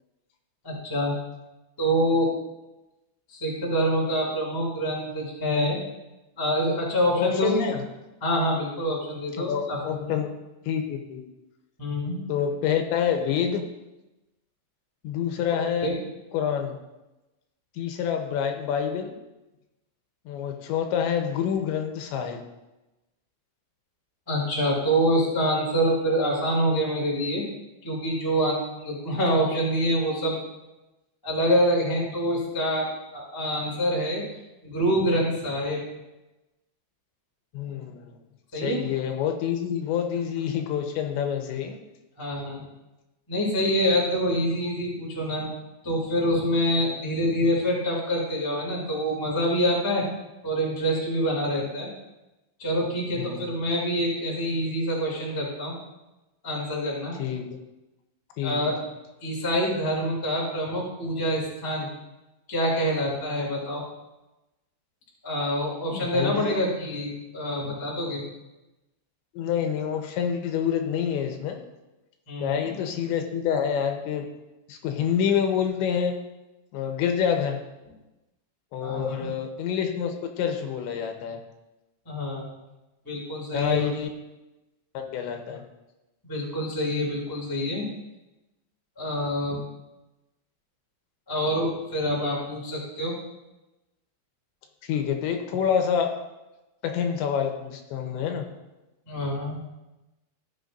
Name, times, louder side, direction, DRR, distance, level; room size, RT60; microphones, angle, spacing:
voice 1, 0.6-1.1 1.8-2.3 3.3-5.8 6.4-7.6 8.2-10.2 11.8-12.2 15.8-15.9 24.3-27.4 27.8-30.4 31.2-32.9 33.1-34.2 34.6-35.8 38.5-38.8 42.2-42.6 43.3-45.5 45.8-50.1 50.4-51.9 52.6-55.7 56.4-57.2 58.4-58.7 59.2-61.9 62.5-63.8 65.2-68.2 72.3-72.7 78.8-79.3 82.0-82.5 83.0-83.9 86.2-87.9 89.0-89.6 91.3-93.1 99.1-99.6, equal, 15° left, -4 dB, 0.6 m, -26 dB
voice 2, 7.2-7.8 9.5-10.3 10.7-11.2 12.3-13.6 15.0-15.9 16.3-16.8 17.8-19.1 20.3-22.4 37.5-38.1 38.5-41.8 53.1-53.5 57.2-57.5 58.4-58.6 65.9-66.6 69.3-71.6 72.4-74.3 74.7-76.2 76.7-77.6 78.7-81.4 83.5-84.1 84.9-85.6 94.8-96.1 96.8-98.4, left 8 dB, 80° left, 4 dB, 3.1 m, -27 dB
14.5 x 7.5 x 2.6 m, 1.0 s
omnidirectional pair, 5.4 m